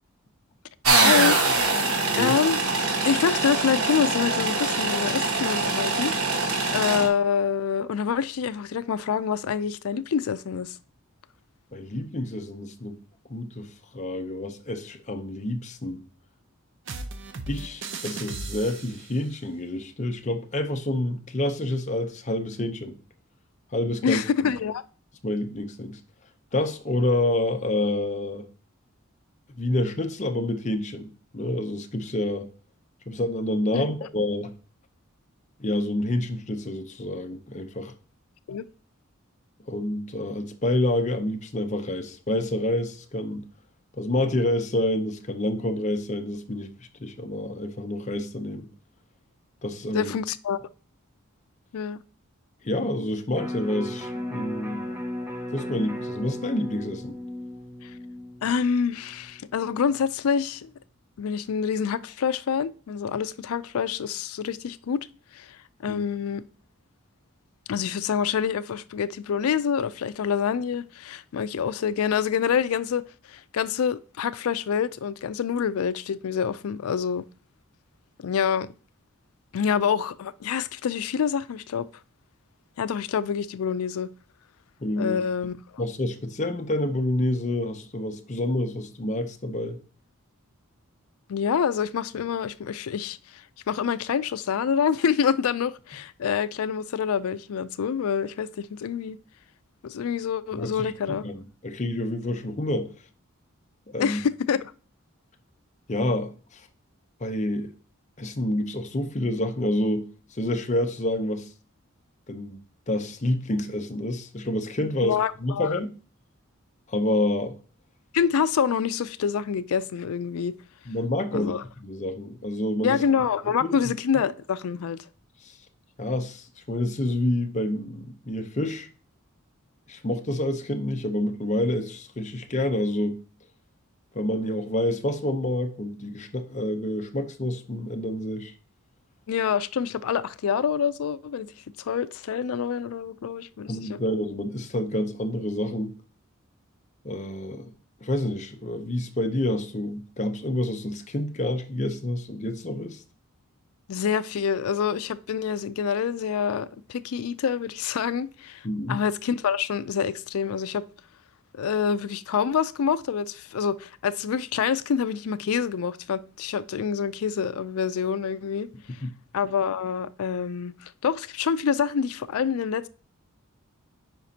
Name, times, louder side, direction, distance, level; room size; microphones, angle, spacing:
sound 1, 0.8-7.1, right 3 dB, 85° right, 1.4 m, -23 dB
voice 1, 1.0-1.4 1.8-1.9 2.2-2.6 3.0-10.8 24.0-24.8 33.7-33.9 38.5-38.6 49.9-50.6 51.7-52.0 58.4-60.7 61.2-65.1 65.4-65.5 65.8-66.4 67.7-77.2 78.2-78.7 79.5-81.9 82.8-84.1 84.9-85.6 91.3-93.2 93.7-99.2 99.8-101.3 104.0-104.7 115.0-115.3 115.6-115.8 118.1-120.5 121.3-121.6 122.8-125.0 139.3-141.5 141.9-144.0 153.9-158.6 158.9-160.8 161.5-168.7 169.3-170.7 171.0-172.9, left 7 dB, 80° left, 0.4 m, -26 dB
voice 2, 11.7-13.0 13.3-16.0 17.5-23.0 23.7-24.5 25.2-26.0 26.5-28.5 29.6-32.5 33.1-34.5 35.6-37.9 39.7-43.4 44.0-46.7 47.0-48.7 49.6-50.1 52.6-54.9 55.5-57.2 65.9-66.0 84.8-85.2 85.8-89.8 100.5-102.9 103.9-104.2 105.9-106.3 107.2-107.7 108.2-110.1 110.4-111.5 112.3-112.6 112.9-115.9 116.9-117.6 120.9-123.0 123.4-123.8 125.4-125.5 126.0-128.9 129.9-133.2 134.1-138.5 143.7-145.9 147.0-147.7 148.0-153.0 158.6-159.0 169.0-169.1, left 1 dB, 35° left, 0.6 m, -28 dB
sound 2, 16.9-19.2, right 3 dB, 55° right, 0.7 m, -36 dB
Electric guitar, 53.3-59.6 60.0-60.1, left 1 dB, 10° right, 1.1 m, -35 dB
9.1 x 5.1 x 2.8 m
head